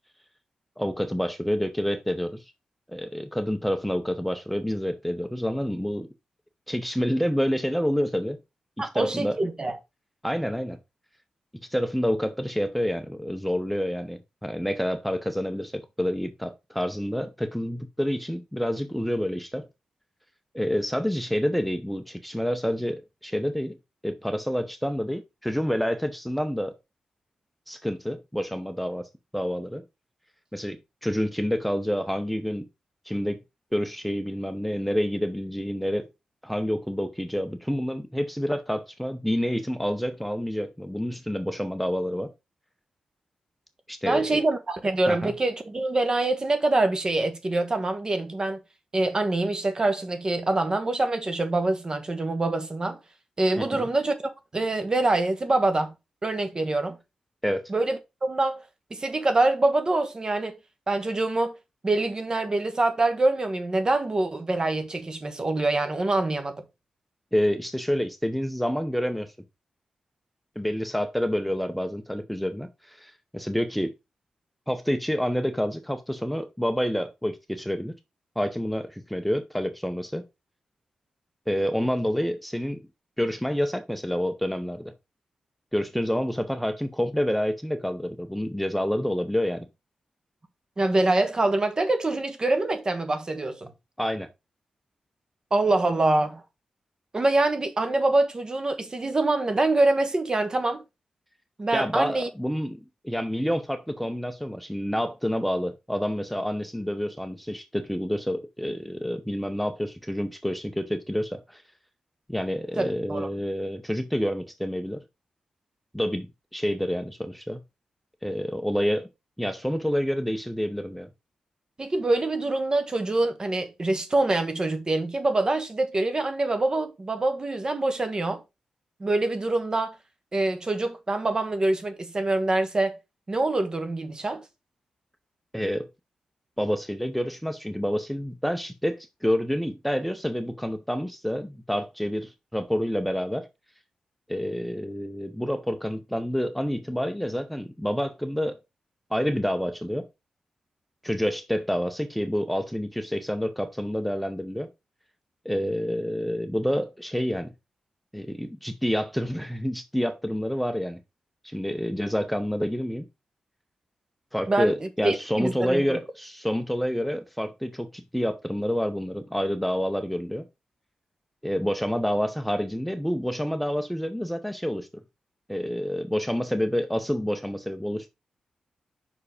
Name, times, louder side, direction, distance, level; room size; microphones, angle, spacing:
voice 1, 0.8-2.4 2.9-6.1 6.7-8.4 8.8-9.3 10.2-10.8 11.7-19.7 20.5-23.8 24.0-26.7 27.7-29.1 29.3-29.8 30.5-32.7 33.1-33.4 33.7-36.1 36.4-42.3 43.9-44.4 45.1-45.3 53.6-53.9 57.4-57.7 67.3-69.3 70.6-73.9 74.7-77.9 78.4-80.2 81.5-82.8 83.2-84.9 85.7-89.7 94.0-94.3 101.7-102.8 103.0-111.6 112.3-115.0 115.9-117.6 118.2-119.1 119.4-121.1 135.5-135.8 136.6-143.5 144.3-148.6 149.1-150.1 151.0-154.7 155.4-157.5 158.1-161.0 161.4-163.1 164.3-170.5 171.4-174.9 175.5-178.1, equal, ahead, 0.7 m, -28 dB
voice 2, 8.8-9.8 44.0-48.6 48.9-53.0 53.4-54.1 54.5-55.9 56.2-57.0 57.7-58.6 58.9-60.6 60.9-61.5 61.8-66.5 90.8-93.7 95.5-96.4 97.1-100.8 101.6-102.3 112.7-113.3 121.8-128.4 129.0-129.9 130.3-133.0 133.3-134.4 164.5-166.0, right 2 dB, 35° right, 1.3 m, -25 dB
5.5 x 4.8 x 5.0 m
cardioid pair, 75°, 2 cm